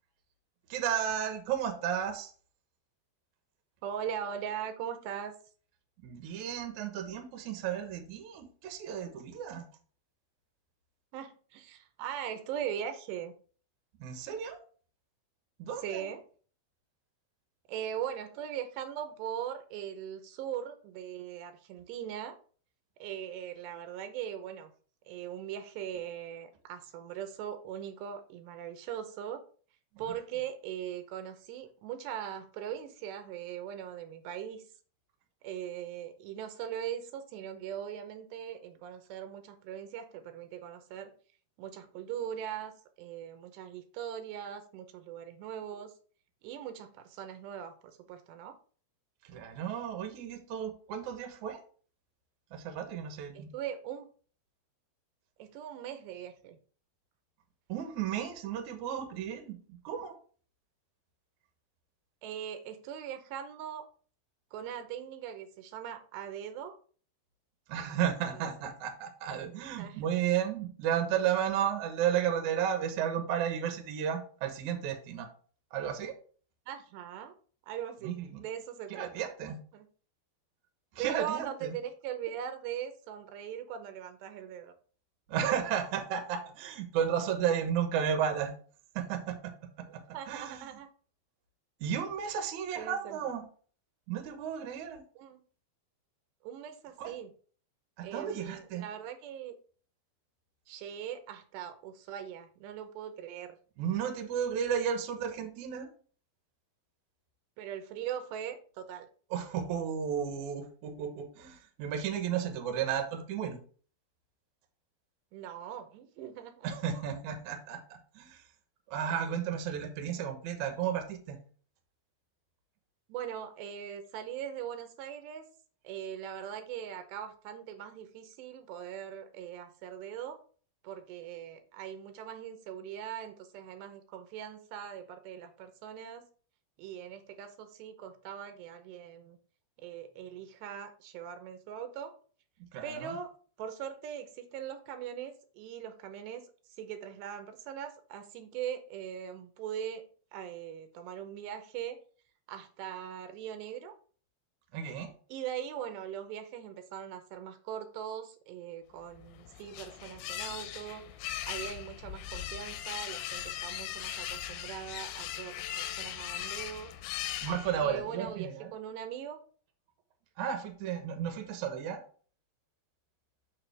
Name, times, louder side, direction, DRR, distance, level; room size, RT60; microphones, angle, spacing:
voice 1, 0.7-2.3 6.0-9.7 14.0-14.6 15.6-16.1 49.2-51.6 52.5-53.5 57.7-60.1 67.7-75.3 75.7-76.1 78.0-78.4 78.9-79.6 80.9-81.8 85.3-88.5 89.0-90.8 91.8-93.5 94.1-95.0 97.0-97.1 98.0-98.8 103.8-105.9 109.3-113.6 116.6-118.4 118.9-121.4 142.7-143.2 154.7-155.1 167.4-168.7 170.4-172.0, right 8 dB, 65° right, 6 dB, 2.0 m, -33 dB
voice 2, 3.8-5.3 11.1-13.3 15.8-16.2 17.7-22.4 23.0-24.7 25.1-29.4 30.0-34.6 35.4-41.1 41.6-42.7 43.0-45.9 46.4-48.6 53.3-54.1 55.4-56.6 62.2-63.9 64.5-66.7 68.3-68.5 69.8-70.1 76.7-77.3 77.7-79.2 79.7-79.9 81.0-84.7 90.1-90.9 92.8-93.3 95.2-95.4 96.4-97.3 98.0-99.5 100.7-103.6 107.6-109.1 115.3-116.7 119.1-119.3 123.1-125.5 125.8-130.4 130.8-136.3 136.8-139.4 139.8-142.1 142.8-143.3 143.6-146.5 146.8-150.0 150.3-152.0 152.5-153.9 155.3-161.0 161.5-166.9 167.5-169.4, right 9 dB, 90° right, 8 dB, 3.1 m, -40 dB
sound 1, 159.2-168.0, left 12 dB, 80° left, 2.5 m, -39 dB
6.7 x 6.6 x 3.4 m, 0.42 s
omnidirectional pair, 4.8 m